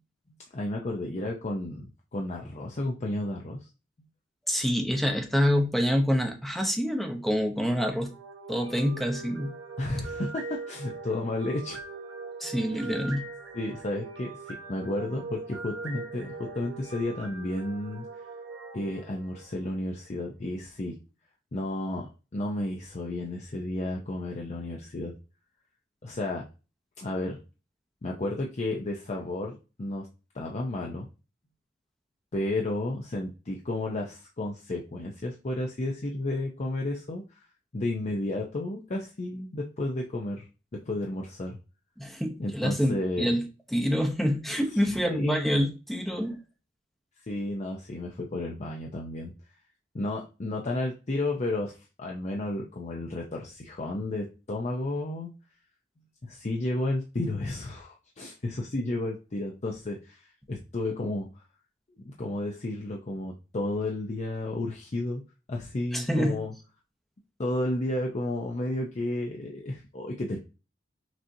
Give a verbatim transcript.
Ahí me acordé, y era con, con arroz, acompañado de arroz. Sí, era, estaba acompañado con... a- Ah, sí, era como con un arroz todo penca, así. Todo mal hecho. Sí, literal. Sí, ¿sabes qué? Sí, me acuerdo porque justamente, justamente ese día también eh, almorcé en la universidad y sí, no, no me hizo bien ese día comer en la universidad. O sea, a ver, me acuerdo que de sabor no estaba malo, pero sentí como las consecuencias, por así decir, de comer eso de inmediato, casi después de comer, después de almorzar. Yo la sentí Entonces, al tiro. Me fui al baño sí, al tiro. sí, no, sí, me fui por el baño también. No, no tan al tiro, pero f- al menos el- como el retorcijón de estómago, sí llegó al tiro eso. Eso sí llegó al tiro. Entonces, estuve como como decirlo, como todo el día urgido, así como todo el día como medio que, ¡ay, qué te!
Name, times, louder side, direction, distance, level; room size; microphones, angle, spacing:
voice 1, 0.5-3.7 9.8-11.8 12.4-12.9 13.5-18.1 18.7-21.0 21.5-25.1 26.0-26.4 27.0-27.4 28.0-30.1 30.3-31.1 32.3-37.5 37.7-40.5 40.9-41.6 42.4-43.3 44.7-45.5 47.3-49.3 49.9-55.3 56.2-61.3 62.0-65.2 65.5-66.5 67.4-70.4, left 2 dB, 40° left, 0.6 m, -32 dB
voice 2, 4.5-8.1 8.5-9.5 12.4-13.3 42.0-46.4 65.9-66.4, equal, ahead, 0.8 m, -27 dB
sound 1, 7.8-19.9, right 4 dB, 85° right, 1.0 m, -41 dB
6.0 x 2.8 x 2.7 m
head